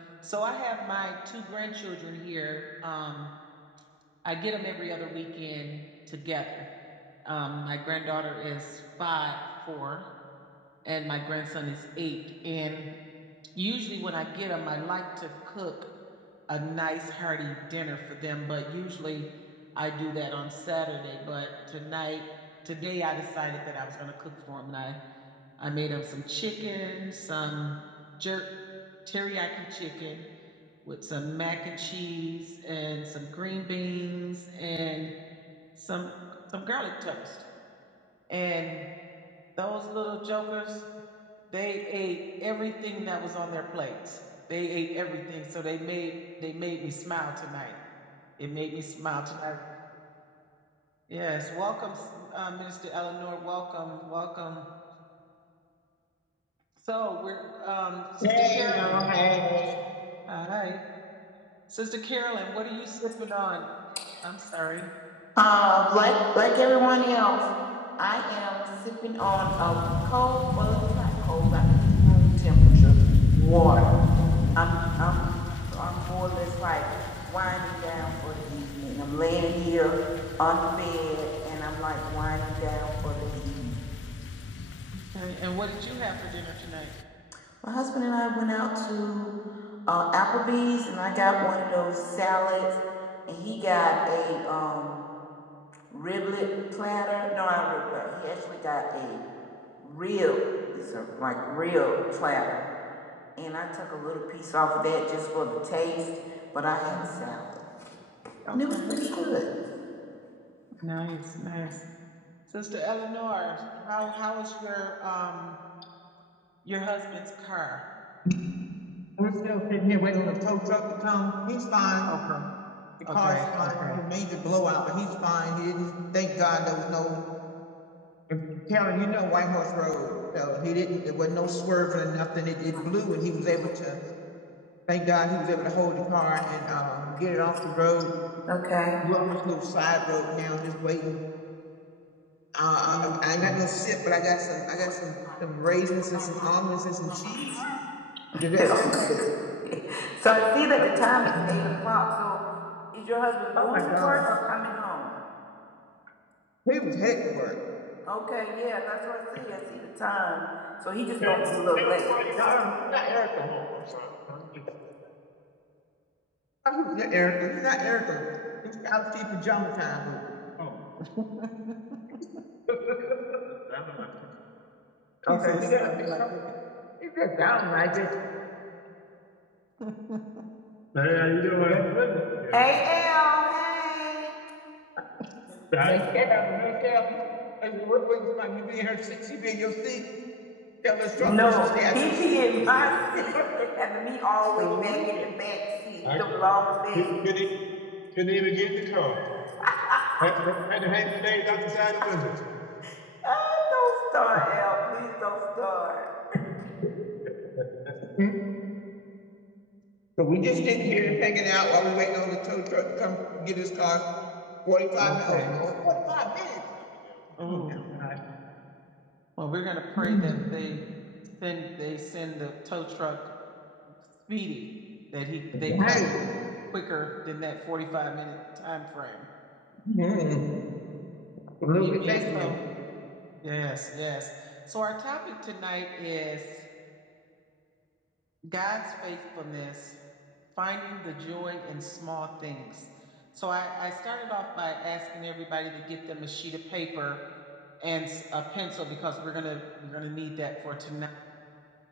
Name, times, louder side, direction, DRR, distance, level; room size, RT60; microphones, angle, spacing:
voice 1, 0.2-3.3 4.2-6.7 7.2-9.4 9.7-10.1 10.8-12.2 12.4-12.9 13.6-15.7 16.5-19.3 19.7-22.2 22.6-25.0 25.6-27.8 28.2-28.5 29.1-30.2 30.8-35.1 35.8-36.1 36.5-37.4 38.3-38.9 39.6-40.8 41.5-44.2 44.5-46.1 46.4-47.8 48.4-49.6 51.1-54.7 56.8-59.1 60.3-60.8 61.7-64.9 84.9-86.9 106.9-107.3 108.4-109.0 110.7-111.8 112.5-115.6 116.7-117.8 122.1-122.5 123.1-124.0 142.9-143.1 143.4-143.7 148.7-149.2 170.9-172.4 175.3-176.4 179.8-180.5 194.6-195.2 210.5-211.2 215.0-215.6 217.4-217.8 219.4-220.8 221.4-223.3 224.3-224.7 225.1-226.1 226.7-229.3 231.7-232.6 233.4-236.4 238.4-239.9 240.6-242.8 243.4-247.2 247.8-251.1, right 2 dB, 25° right, 5 dB, 1.0 m, -34 dB
voice 2, 58.2-59.7 118.3-118.4 119.2-122.1 123.1-127.2 128.3-128.4 128.7-134.0 134.9-138.1 139.0-141.2 142.5-147.6 148.4-149.0 151.4-151.7 153.6-154.2 156.7-157.5 161.2-164.5 166.7-168.2 168.6-170.2 170.6-170.8 172.7-173.4 173.7-174.1 175.2-176.3 177.0-178.1 180.9-182.6 185.7-187.2 187.6-190.0 190.8-192.4 193.1-193.7 195.1-195.2 196.0-196.2 196.9-197.5 198.2-199.2 200.2-202.3 206.8-206.9 207.2-207.6 208.2-208.3 210.2-214.0 214.7-217.2 217.5-218.2 220.0-220.4 225.5-226.1 229.9-230.4 231.6-232.6, left 2 dB, 60° left, 5 dB, 1.7 m, -26 dB
voice 3, 65.4-67.4 68.0-73.0 73.3-74.0 74.6-75.3 75.7-76.9 77.3-79.9 80.4-83.8 87.6-89.3 89.9-92.7 93.3-95.0 95.9-99.2 99.8-100.4 100.7-102.6 103.4-106.0 106.5-107.5 108.2-109.4 138.5-139.0 144.8-144.9 145.2-145.4 146.1-146.3 147.1-147.8 148.3-149.2 149.6-152.4 152.9-155.1 158.0-160.4 160.8-162.1 182.5-184.3 191.2-191.7 191.9-193.4 193.8-195.6 195.8-197.2 199.6-200.3 202.8-206.1, left 1 dB, 15° left, -1 dB, 2.6 m, -27 dB
sound 1, 69.2-86.7 87.0-87.1, left 3 dB, 85° left, 0.6 m, -23 dB
21.5 x 20.5 x 6.8 m, 2.6 s
head